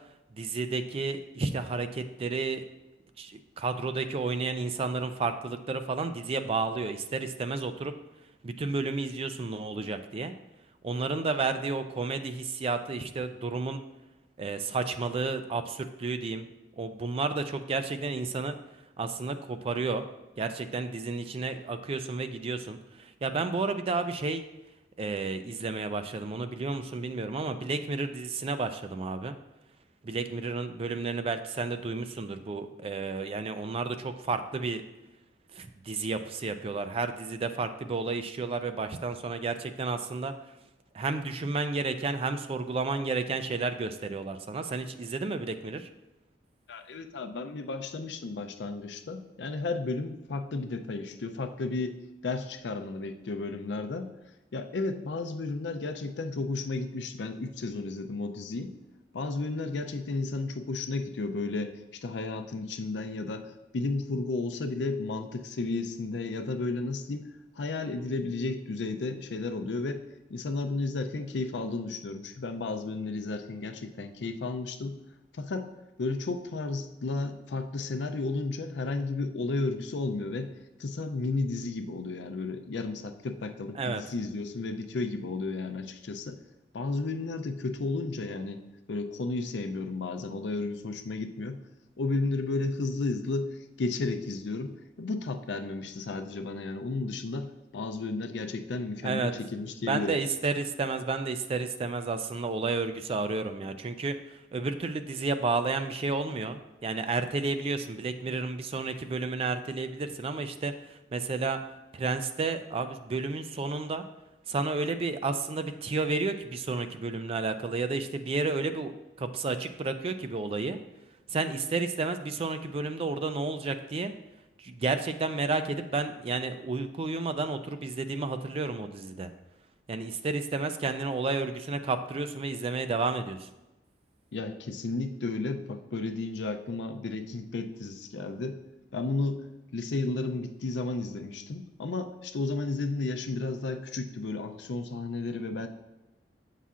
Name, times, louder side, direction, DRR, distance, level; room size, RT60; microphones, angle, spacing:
voice 1, 0.3-2.6 3.2-7.9 8.4-10.3 10.8-13.8 14.4-16.5 16.8-18.5 19.0-20.1 20.4-24.4 25.0-29.4 30.0-34.8 35.5-40.3 40.9-45.9 83.8-84.0 99.0-99.3 99.8-111.6 111.9-114.0 114.5-118.9 119.2-120.8 121.3-124.1 124.6-129.3 129.9-133.5, right 3 dB, 35° right, 9 dB, 0.3 m, -31 dB
voice 2, 46.7-54.1 54.5-58.7 59.1-67.3 67.6-70.0 70.3-75.0 75.3-75.7 76.0-80.5 80.8-86.4 86.7-88.6 88.9-91.6 92.0-100.2 134.3-138.6 138.9-139.4 139.7-145.7, left 3 dB, 80° left, 8 dB, 0.5 m, -33 dB
8.2 x 5.6 x 2.4 m, 1.0 s
head